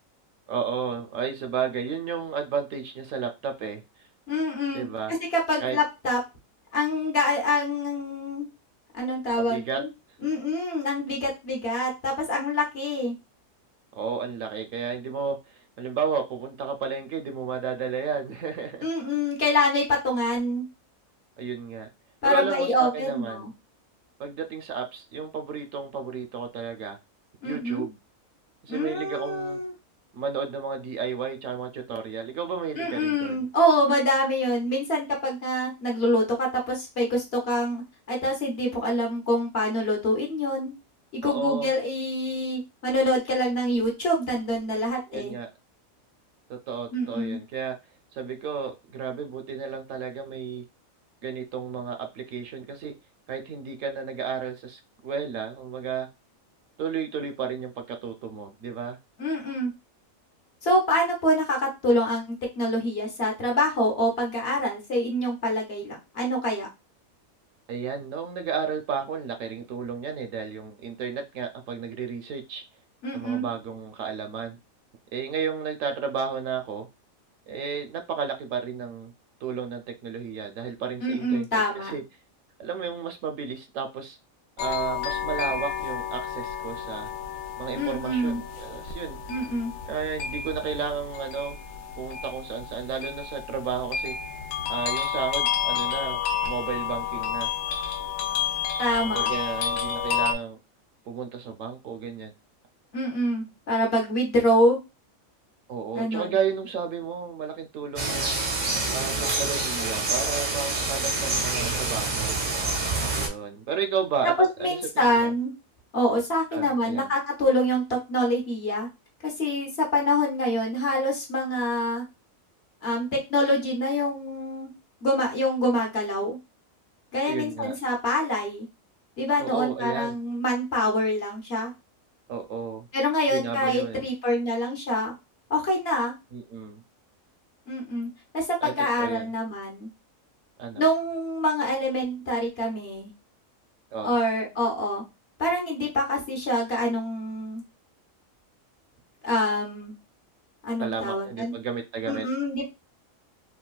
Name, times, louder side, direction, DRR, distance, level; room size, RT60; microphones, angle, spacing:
voice 1, 0.5-3.8 4.7-5.1 5.6-5.8 9.4-9.8 13.9-18.9 21.4-21.9 22.2-23.5 24.2-27.0 27.4-28.0 28.6-29.6 30.1-33.4 41.2-41.7 45.1-45.5 46.5-47.8 48.1-50.7 51.2-52.9 53.3-56.1 56.8-59.0 67.7-72.6 73.1-74.6 75.1-76.9 77.5-79.1 79.4-82.0 82.6-84.2 84.6-87.1 87.6-89.2 89.9-91.6 92.0-94.1 94.7-96.2 96.5-97.5 99.0-100.6 101.1-102.3 105.7-108.4 108.9-112.4 113.0-115.3 116.5-117.1 127.2-127.7 129.4-130.2 132.3-132.9 133.3-134.0 136.3-136.8 138.6-139.3 140.6-140.8 143.9-144.1 150.8-152.2, right 6 dB, 75° right, 6 dB, 0.9 m, -32 dB
voice 2, 4.3-4.8 5.3-6.2 6.7-8.5 8.9-9.9 10.2-13.1 18.8-20.6 22.2-23.5 27.4-27.9 28.7-29.7 32.8-37.8 38.1-40.7 41.1-45.3 46.9-47.4 59.2-59.7 60.6-66.7 73.0-73.5 81.0-81.9 87.7-88.4 89.3-89.7 98.8-99.3 102.9-104.8 105.9-106.3 114.6-115.5 115.9-118.9 119.2-122.0 122.8-124.7 125.0-126.4 127.1-128.7 129.2-131.7 132.9-135.1 135.5-136.1 137.7-138.1 138.3-139.9 140.7-143.1 144.0-145.0 145.4-147.6 149.2-149.9 150.6-151.5 152.1-152.7, left 1 dB, 50° left, 0 dB, 1.1 m, -26 dB
sound 1, 84.6-100.3, left 8 dB, 85° left, 1.0 m, -31 dB
sound 2, 108.0-113.3, right 3 dB, 45° right, 0.6 m, -27 dB
3.8 x 2.3 x 2.3 m, 0.25 s
omnidirectional pair, 1.5 m